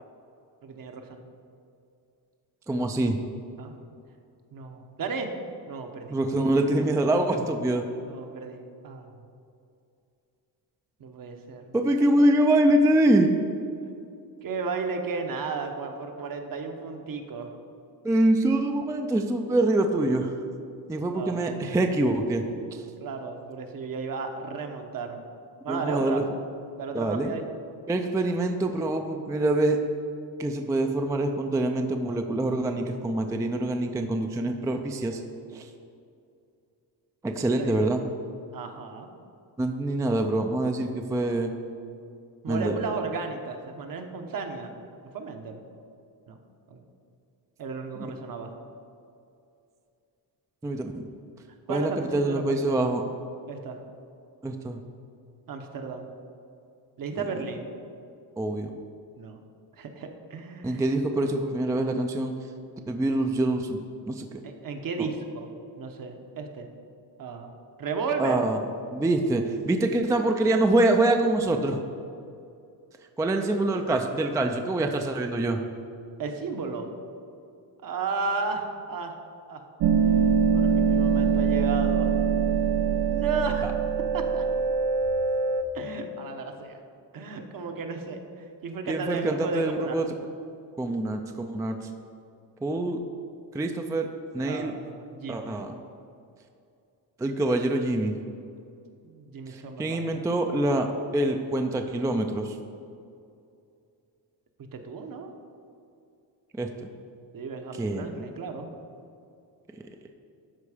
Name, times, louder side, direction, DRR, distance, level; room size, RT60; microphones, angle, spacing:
voice 1, 0.6-1.2 3.6-3.7 4.5-5.3 5.7-6.2 8.0-9.1 11.0-11.6 14.4-17.5 21.1-21.6 23.0-25.2 25.6-26.2 26.8-27.4 37.6-37.9 38.5-39.1 42.4-44.7 45.1-45.6 46.3-46.4 46.7-46.8 47.6-48.5 51.7-53.0 53.5-53.8 55.5-56.1 57.0-57.7 59.2-59.4 59.8-60.8 64.4-66.7 67.2-68.4 76.2-76.9 77.8-79.1 79.5-79.6 80.2-82.2 83.0-83.7 84.1-84.4 85.7-86.8 87.1-90.0 94.4-95.5 99.0-100.1 104.7-105.3 107.3-108.7, right 4 dB, 55° right, 5 dB, 1.0 m, -34 dB
voice 2, 2.7-3.2 6.1-7.9 11.7-13.3 18.0-20.3 20.9-22.4 22.7-22.9 25.7-26.2 26.9-27.3 27.9-29.8 30.4-35.2 35.5-35.7 37.2-38.0 39.6-41.5 42.5-42.8 50.6-51.1 51.7-53.0 54.4-54.8 58.4-58.7 60.6-62.3 62.9-63.8 64.1-64.4 65.0-65.1 68.2-68.6 68.9-71.8 73.2-75.6 83.6-83.7 88.9-90.1 90.8-91.9 92.6-93.0 93.5-94.1 94.3-94.7 95.3-95.8 97.2-98.1 99.5-100.9 101.1-102.6 106.6-106.9 107.8-108.3, right 1 dB, 10° right, 5 dB, 0.3 m, -25 dB
sound 1, 79.8-85.6, right 6 dB, 80° right, 0.7 m, -23 dB
12.0 x 4.6 x 4.9 m, 2.5 s
cardioid pair, 145°, 42 cm